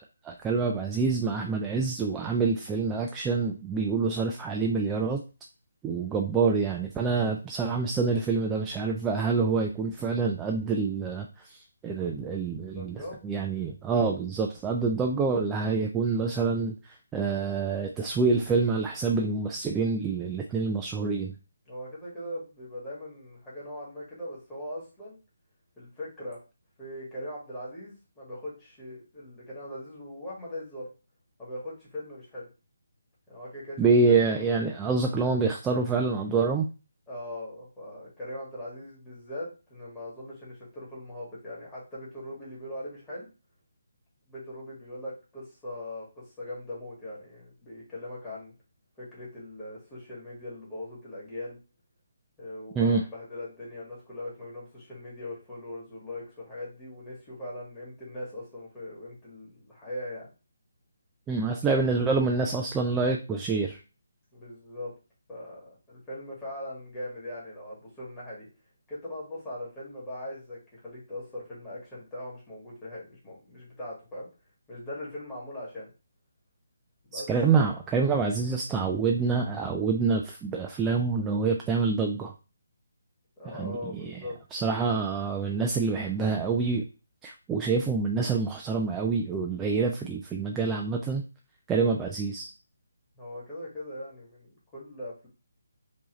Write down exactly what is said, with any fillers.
كريم عبد العزيز مع احمد عز، وعامل فيلم اكشن بيقولوا صارف عليه مليارات وجبار يعني. فانا بصراحه مستني الفيلم ده، مش عارف بقى هل هو هيكون فعلا قد ال ال ال ال يعني اه بالظبط قد الضجه، ولا هيكون مثلا آه تسويق الفيلم على حساب الممثلين الاتنين المشهورين. هو كده كده بيبقى دايما حاجة نوعا ما كده، بس هو أصلا الفكرة في كريم عبد العزيز ما بياخدش ال- كريم عبد العزيز وأحمد عز برضه ما بياخدش فيلم مش حلو. يعني هو كده كده بي شغال. يعني قصدك لما بيختاروا فعلا ادوارهم. اه فكريم عبد العزيز بالذات إن ما أظنش إن شفت له فيلم هابط يعني. حتى بيت الروبي اللي بيقولوا عليه مش حلو، بيت الروبي بيقول لك قصة قصة جامدة موت يعني. بيكلمك عن فكرة السوشيال ميديا اللي بوظت الأجيال، آه، وبقى امم. مبهدلة الدنيا. الناس كلها بقت مجنونة بالسوشيال ميديا والفولورز واللايكس والحاجات دي، ونسيوا فعلا قيمة الناس أصلا وف- وقيمة الحياة يعني. هتلاقي بالنسبه لهم الناس اصلا لايك وشير. بالظبط. فالفيلم فعلا جامد يعني لو هتبص له من الناحية دي. كنت بقى تبص على فيلم بقى عايزك يخليك تأثر، فيلم أكشن بتاعه مش موجود في الحقيقة، مش مو... مش بتاعته فاهم. مش ده اللي الفيلم معمول عشان. بس بس كريم ع- كريم عبد العزيز يا اسطى عودنا عودنا في- بافلامه ان هي بتعمل ضجه اه اه يعني. بالظبط. بصراحه من الناس اللي بحبها قوي، وشايفه من الناس المحترمه قوي والقليله في في المجال عامه، كريم عبد العزيز. هو كده كده يعني من كل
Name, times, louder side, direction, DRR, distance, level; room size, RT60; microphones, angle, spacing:
voice 1, 0.2-5.2 5.8-21.3 33.8-36.7 52.8-53.0 61.3-63.8 77.1-82.3 83.5-84.2 84.5-86.8 87.2-91.2 91.7-92.5, right 4 dB, 10° right, 1 dB, 0.3 m, -27 dB
voice 2, 12.6-13.2 21.7-25.2 25.8-26.4 26.8-30.9 31.4-32.5 33.3-34.3 34.7-35.0 37.1-43.3 44.3-48.5 49.0-51.6 52.4-60.3 61.7-61.8 64.3-64.9 65.3-68.5 68.9-74.3 74.7-75.9 77.1-77.3 83.4-84.4 93.1-95.3, left 1 dB, 10° left, -8 dB, 1.9 m, -40 dB
4.5 x 2.8 x 3.1 m, 0.32 s
figure-of-eight pair, 160°, 0 cm